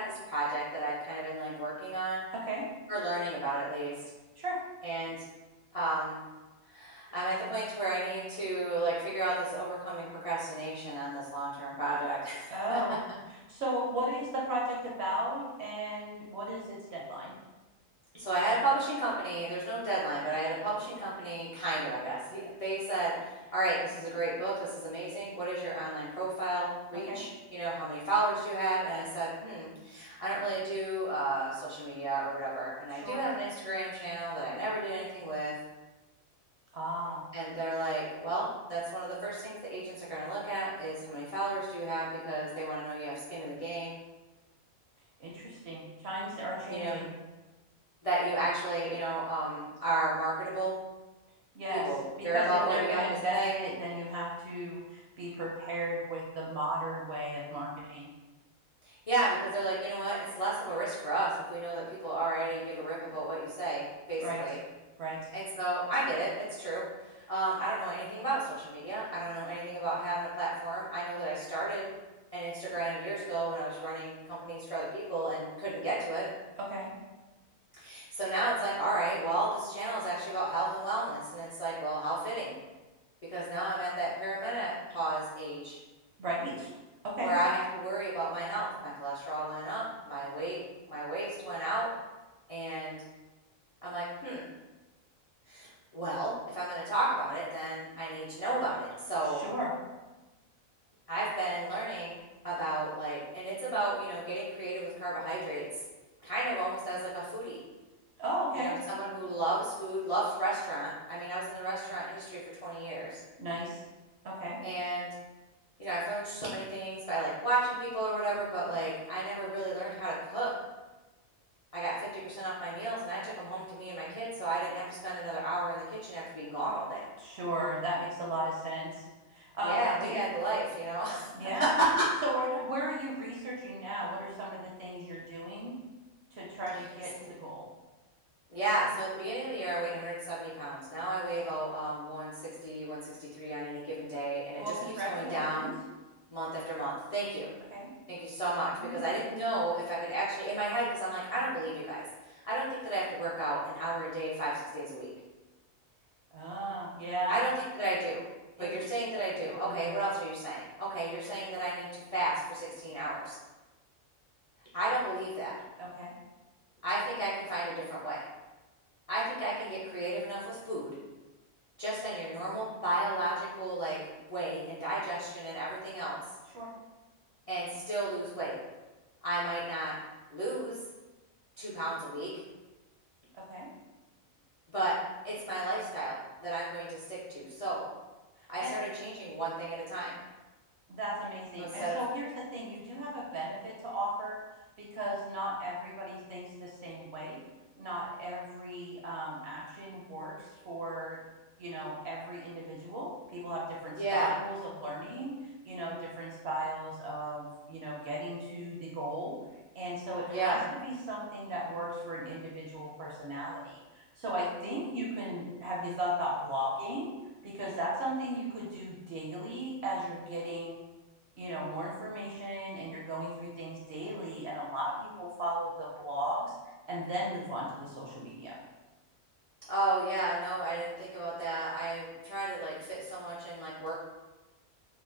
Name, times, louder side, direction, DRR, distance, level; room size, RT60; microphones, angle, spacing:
voice 1, 0.0-2.3 2.9-4.0 4.8-5.3 5.7-6.2 6.7-12.8 18.1-35.5 37.3-44.0 46.7-47.0 48.0-50.7 51.8-53.0 53.3-53.5 58.8-64.6 65.3-71.9 72.3-76.3 77.7-82.5 83.3-85.8 87.2-90.6 90.9-91.9 92.5-93.0 93.8-94.4 95.5-99.4 101.1-105.7 106.2-107.6 108.6-113.2 114.6-115.1 115.8-120.5 121.7-127.0 129.6-131.3 131.6-132.1 132.5-132.6 138.5-144.7 145.1-145.7 146.3-147.5 148.1-155.1 157.3-158.2 158.6-163.4 164.7-165.5 166.8-168.2 169.1-170.9 171.8-174.0 174.3-176.2 177.5-178.6 179.2-179.9 180.3-180.8 181.6-182.3 184.7-184.9 185.2-187.9 188.5-190.2 191.6-192.0 204.0-204.3 210.3-210.6 229.7-233.9, right 2 dB, 50° left, -8 dB, 0.4 m, -33 dB
voice 2, 2.3-2.7 4.4-4.6 12.5-12.9 13.5-17.3 26.9-27.2 32.9-33.2 36.7-37.2 45.2-47.1 51.5-51.9 52.2-58.1 64.2-64.4 65.0-65.2 76.6-76.9 86.2-86.7 87.0-87.4 99.2-99.7 108.2-108.8 113.4-113.8 114.2-114.6 127.2-129.1 129.3-130.1 131.3-131.8 132.2-135.8 136.3-137.6 144.6-145.7 147.7-147.9 148.8-149.0 156.3-157.4 158.6-158.7 159.7-160.0 165.8-166.1 176.5-176.7 183.3-183.7 188.6-188.7 190.9-194.4 194.8-197.4 197.8-201.2 201.6-205.4 205.6-209.4 209.7-217.1 217.4-220.8 221.4-226.6 226.9-228.6, right 1 dB, 65° right, -3 dB, 0.7 m, -36 dB
4.1 x 2.1 x 2.5 m, 1.1 s
omnidirectional pair, 1.4 m